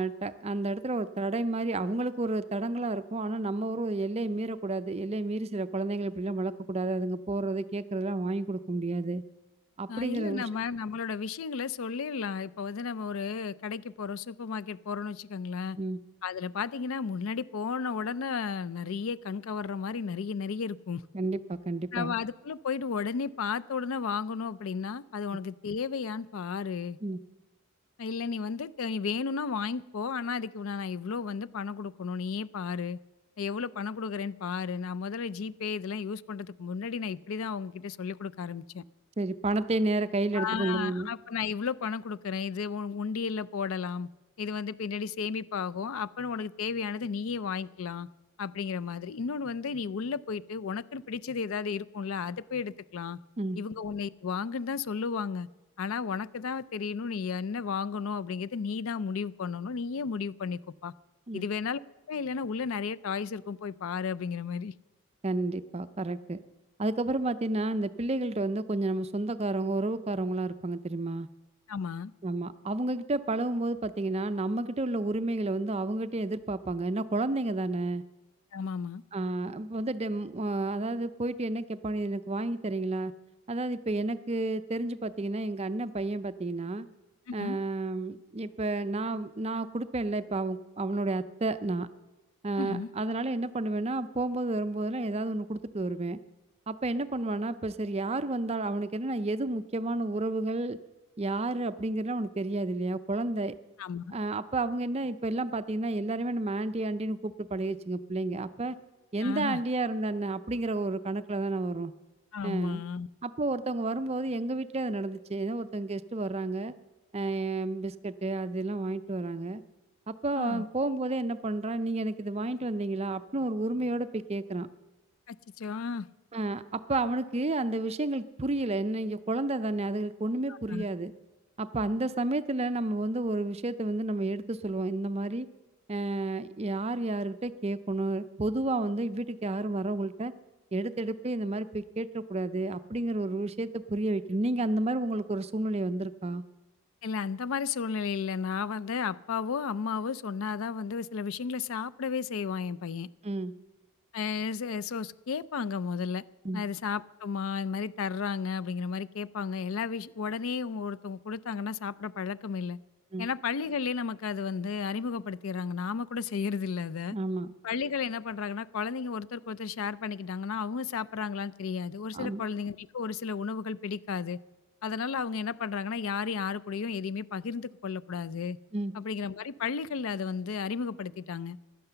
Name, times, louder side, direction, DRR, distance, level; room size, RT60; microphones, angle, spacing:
voice 1, 0.0-9.2 9.8-10.4 15.8-16.0 21.1-22.2 27.0-27.2 39.2-41.1 53.4-53.6 61.3-61.4 65.2-66.4 66.8-71.3 72.2-78.0 79.1-83.1 83.5-86.9 87.3-91.9 92.4-96.2 96.7-100.8 101.2-103.6 104.1-108.8 109.1-111.9 112.4-112.8 113.2-116.7 117.1-119.6 120.1-124.7 126.3-131.1 131.6-135.5 135.9-140.3 140.7-146.4 153.2-153.5 156.4-156.6 163.1-163.3 167.1-167.5 172.1-172.4 178.7-178.9, right 2 dB, 30° right, 13 dB, 0.5 m, -31 dB
voice 2, 9.9-15.8 16.2-21.0 21.9-27.0 28.0-33.0 33.4-38.8 40.3-44.1 44.4-48.1 48.4-53.2 53.6-55.5 55.8-60.9 61.3-61.8 62.1-64.7 71.7-72.1 78.5-79.0 87.3-87.6 92.6-92.9 103.8-104.1 109.2-109.6 112.3-113.1 120.4-120.6 125.3-126.1 130.5-130.8 147.0-153.1 154.1-156.2 156.5-162.8 163.2-167.2 167.6-174.4 174.8-178.6 178.9-181.6, left 5 dB, 70° left, 17 dB, 0.4 m, -33 dB
15.5 x 11.5 x 6.8 m, 1.1 s
head